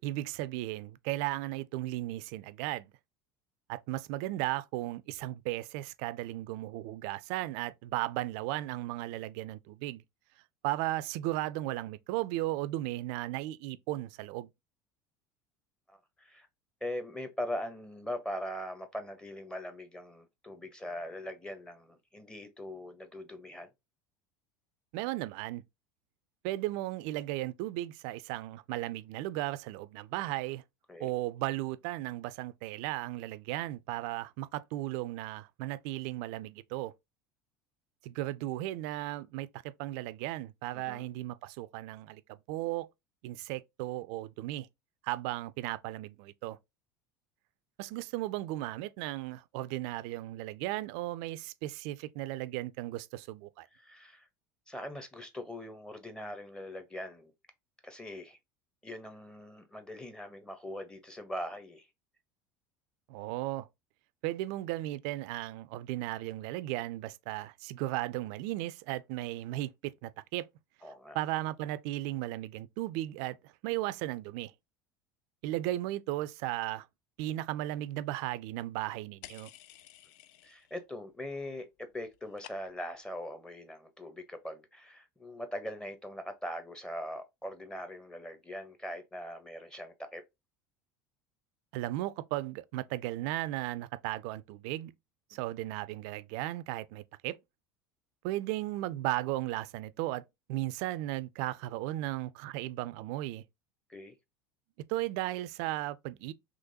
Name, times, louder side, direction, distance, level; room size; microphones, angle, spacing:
voice 1, 0.0-2.9 3.7-10.0 10.6-14.5 24.9-25.6 26.4-30.6 31.0-36.9 38.0-42.2 42.5-42.9 43.2-44.7 45.0-46.6 47.8-53.7 63.1-63.7 64.2-70.5 71.1-74.5 75.4-76.9 77.2-79.5 91.7-94.9 95.3-97.4 98.2-100.2 100.5-103.4 104.9-106.3, right 16 dB, 65° right, 0.4 m, -35 dB
voice 2, 15.9-16.5 16.8-23.7 30.9-31.1 40.7-41.0 53.7-54.3 54.7-57.3 57.8-58.4 58.8-61.9 70.8-71.2 80.4-90.2 103.9-104.1, left 1 dB, 10° left, 1.0 m, -41 dB
sound 1, 79.2-80.8 81.1-81.6 81.9-83.0, left 13 dB, 65° left, 0.4 m, -53 dB
3.8 x 3.0 x 2.8 m
hypercardioid pair, 80°, 10 cm